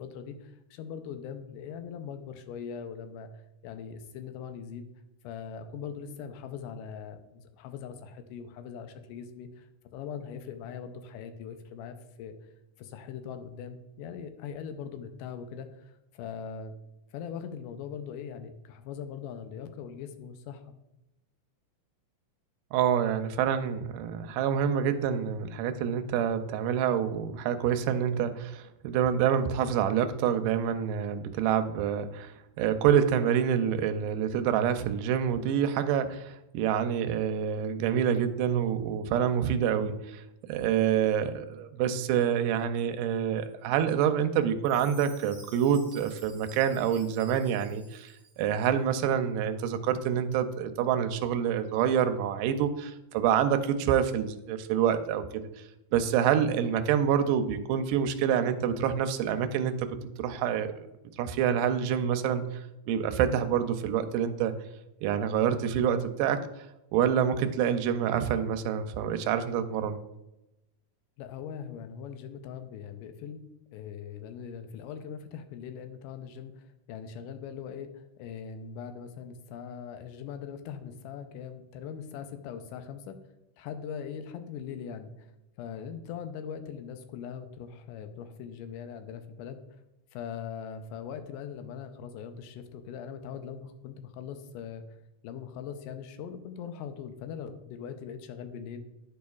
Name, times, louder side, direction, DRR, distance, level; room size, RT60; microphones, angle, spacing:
voice 1, 0.0-4.9 5.2-12.4 12.8-16.7 17.1-20.8 71.2-73.4 73.7-83.2 83.6-85.3 85.6-89.8 90.1-95.0 95.2-98.8, left 7 dB, 90° left, 8 dB, 2.2 m, -41 dB
voice 2, 22.7-32.3 32.6-40.2 40.5-48.1 48.4-55.5 55.9-59.9 60.2-60.7 61.2-62.4 62.9-64.5 65.0-66.4 66.9-70.0, right 8 dB, 90° right, 8 dB, 2.2 m, -27 dB
Chime, 44.7-48.7, right 4 dB, 40° right, 1.9 m, -52 dB
10.0 x 5.1 x 2.3 m, 0.93 s
omnidirectional pair, 3.7 m